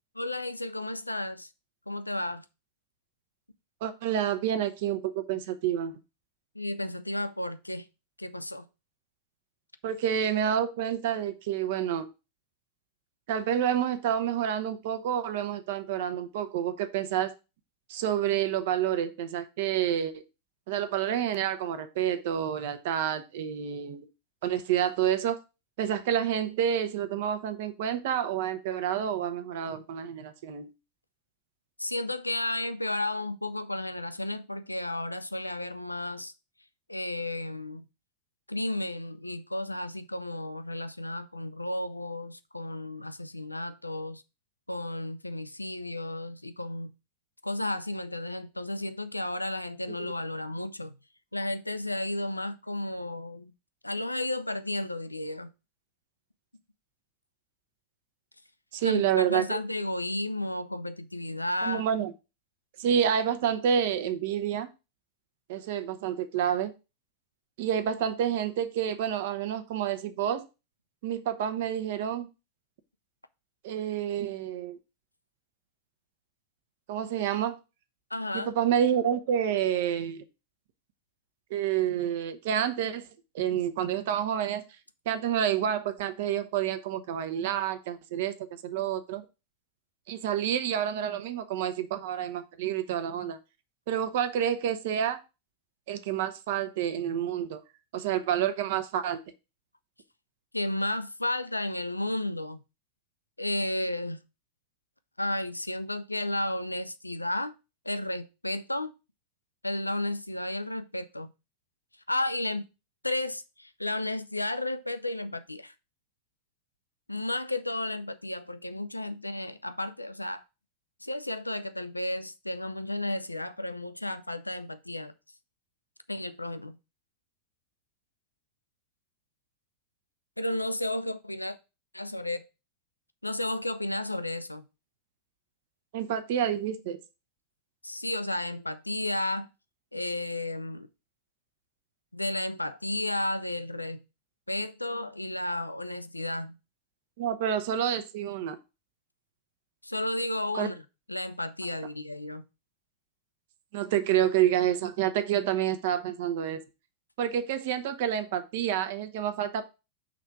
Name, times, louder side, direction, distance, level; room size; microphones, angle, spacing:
voice 1, 0.1-1.5 1.9-2.4 6.5-7.9 8.2-8.6 31.8-36.3 36.9-37.8 38.5-44.2 44.7-46.9 47.4-51.0 51.3-53.5 53.8-55.5 58.8-59.0 59.3-61.8 78.1-78.5 100.5-102.6 103.4-104.2 105.2-107.5 107.8-108.9 109.6-111.3 112.1-112.6 113.0-115.7 117.1-120.4 121.0-125.1 126.1-126.8 130.4-131.6 131.9-132.4 133.2-134.6 137.8-139.5 139.9-140.9 142.1-144.0 144.5-146.6 149.8-150.8 151.1-152.4, left 1 dB, 85° left, 0.4 m, -33 dB
voice 2, 3.8-5.9 9.8-12.1 13.3-17.3 17.9-20.2 20.7-24.1 24.4-25.4 25.8-30.7 58.7-59.6 61.6-62.1 62.8-64.7 65.5-66.7 67.6-70.5 71.0-72.3 73.6-74.8 76.9-77.6 78.3-80.2 81.5-83.0 83.3-84.6 85.1-88.3 88.6-89.2 90.1-93.4 93.9-95.2 95.9-97.6 97.9-99.2 135.9-137.0 147.2-148.6 150.5-150.7 153.7-156.6 157.2-159.6, right 9 dB, 55° right, 0.7 m, -28 dB
6.0 x 3.3 x 5.8 m
figure-of-eight pair, 90°, 0 cm